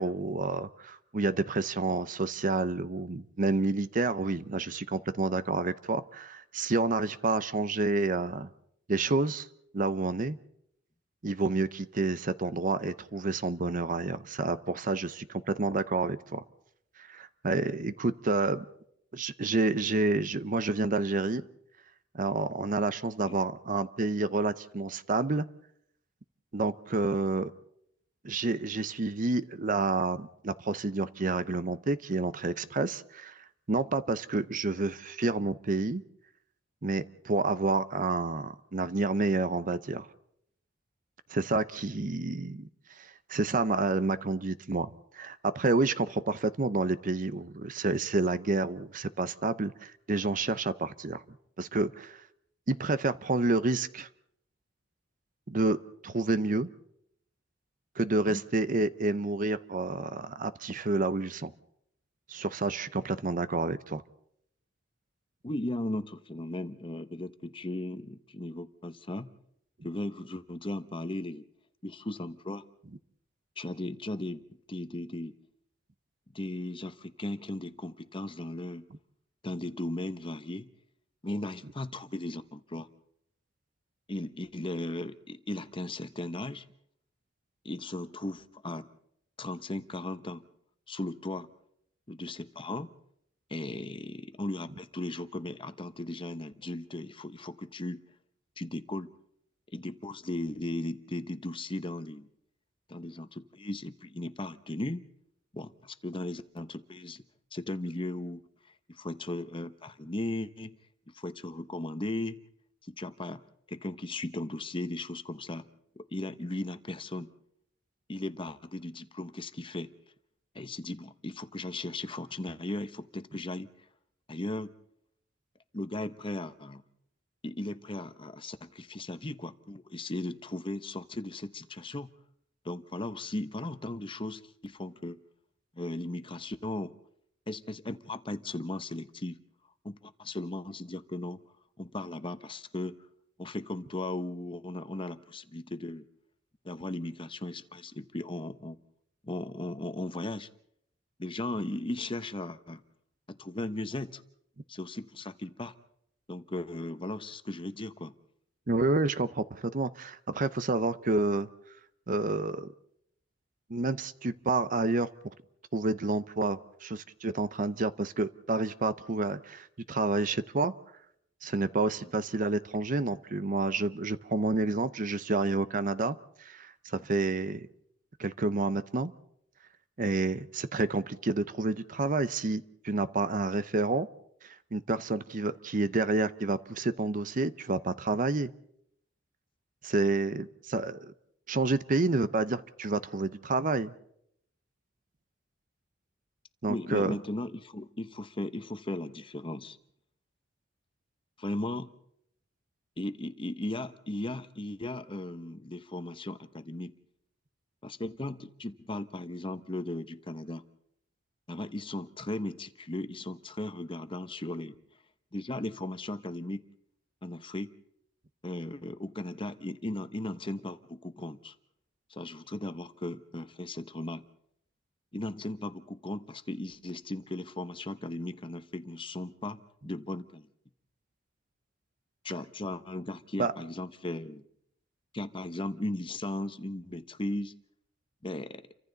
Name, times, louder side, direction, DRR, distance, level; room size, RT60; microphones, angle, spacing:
voice 1, 0.0-8.5 8.9-9.5 9.7-10.4 11.2-16.4 17.0-18.6 19.1-21.4 22.1-25.5 26.5-27.5 28.2-36.0 36.8-40.1 41.3-42.7 43.0-51.2 51.6-52.2 52.7-54.1 55.5-55.8 56.0-56.7 58.0-61.5 62.3-64.0 158.7-161.5 162.1-162.7 163.7-165.1 165.7-170.7 171.4-177.7 178.2-179.1 180.0-184.1 184.4-188.5 189.8-191.1 191.5-193.9 196.6-197.2 233.4-233.5, right 3 dB, 45° right, 15 dB, 0.7 m, -29 dB
voice 2, 65.4-69.3 69.8-71.4 71.8-72.6 73.6-74.4 74.7-75.4 76.3-78.9 79.4-80.7 81.2-82.9 84.1-86.7 87.6-88.9 89.4-90.4 90.9-91.5 92.1-92.9 93.5-98.0 98.6-99.1 99.7-102.3 102.9-105.0 105.5-107.2 107.5-108.4 108.9-110.8 111.1-112.4 112.9-113.4 113.7-115.6 116.0-117.3 118.1-119.9 120.5-123.7 124.3-124.7 125.7-126.8 127.4-132.1 132.6-135.2 135.7-137.0 137.5-139.4 139.8-141.4 141.8-143.0 143.4-146.1 146.6-148.8 149.2-150.5 151.2-152.8 153.3-154.2 154.7-155.7 156.3-158.1 172.0-172.1 196.7-199.8 201.4-201.9 203.0-206.9 207.8-210.6 211.5-214.7 215.3-216.6 217.2-217.7 218.4-221.5 222.1-224.2 225.1-230.5 232.2-234.4 235.1-237.5 238.2-238.6, left 1 dB, 25° left, 11 dB, 1.0 m, -37 dB
30.0 x 24.5 x 4.0 m, 0.73 s
head